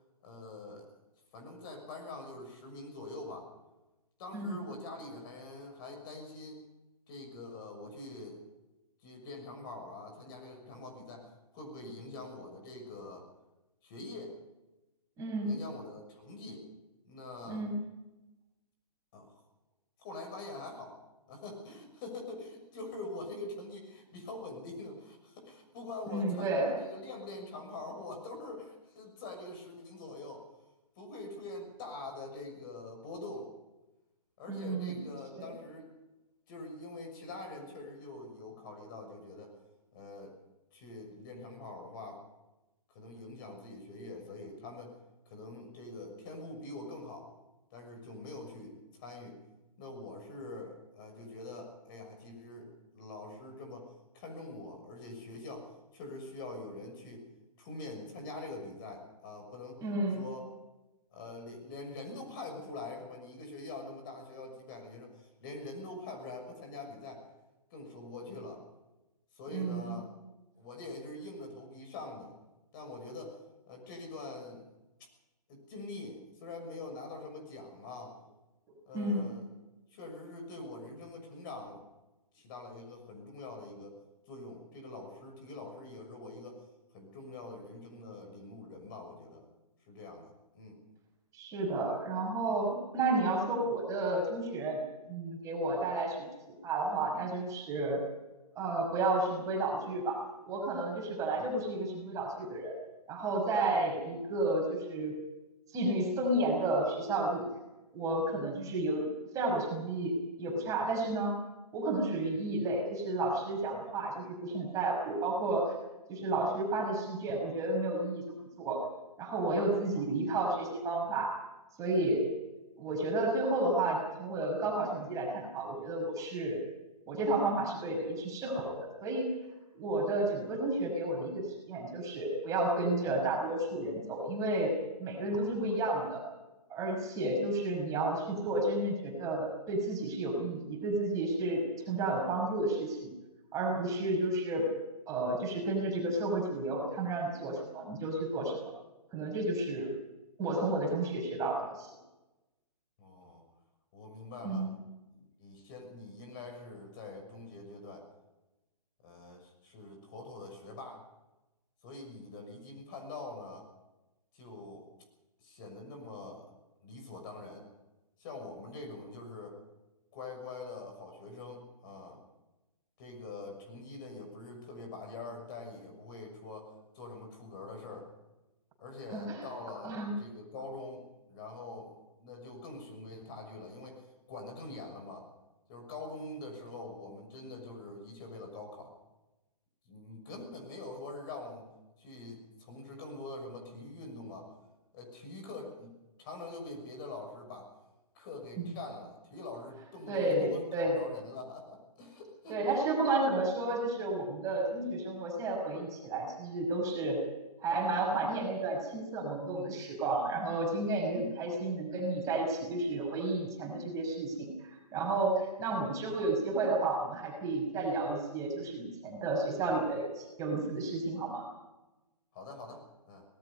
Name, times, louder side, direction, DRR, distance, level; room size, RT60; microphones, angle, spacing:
voice 1, 0.2-0.9 1.3-3.5 4.2-6.6 7.1-8.4 9.0-11.3 11.5-13.3 13.8-14.3 15.4-16.7 17.0-17.7 19.1-19.3 20.0-21.0 21.3-30.4 31.0-33.5 34.4-35.9 36.5-39.6 39.9-40.4 40.7-42.2 42.9-44.9 45.3-47.3 47.7-49.4 49.8-57.3 57.6-59.8 60.1-60.4 61.1-67.2 67.7-68.6 69.3-70.1 70.6-72.3 72.7-73.4 73.7-74.6 75.5-78.2 78.9-79.5 79.9-81.8 82.3-84.0 84.3-86.6 86.9-89.5 89.9-90.8 101.4-101.5 153.0-153.4 153.9-154.8 155.2-158.1 159.0-161.0 161.8-163.6 164.3-164.9 165.4-166.5 166.8-167.7 168.2-169.6 170.1-172.2 173.0-178.1 178.8-185.3 185.7-188.9 189.8-191.7 192.0-194.5 194.9-195.9 196.2-197.7 198.1-202.8 222.3-223.2, left 2 dB, 30° left, 4 dB, 6.3 m, -44 dB
voice 2, 15.2-15.5 17.5-17.8 26.1-26.7 34.5-35.0 35.4-35.5 59.8-60.2 69.5-70.0 78.9-79.3 91.3-94.8 95.1-96.3 96.6-98.1 98.6-102.8 103.1-105.1 105.7-107.4 107.9-109.1 109.3-111.4 111.7-115.7 116.1-118.9 119.2-121.3 121.8-122.2 122.8-126.6 127.1-129.3 129.8-134.7 135.0-136.2 136.7-143.1 143.5-144.7 145.1-148.7 149.1-149.9 150.4-151.9 154.4-154.7 179.1-179.5 179.8-180.2 198.6-198.7 200.1-201.0 202.5-207.2 207.6-221.5, right 2 dB, 15° right, 1 dB, 5.7 m, -32 dB
25.5 x 19.5 x 5.5 m, 1.0 s
figure-of-eight pair, 135°, 21 cm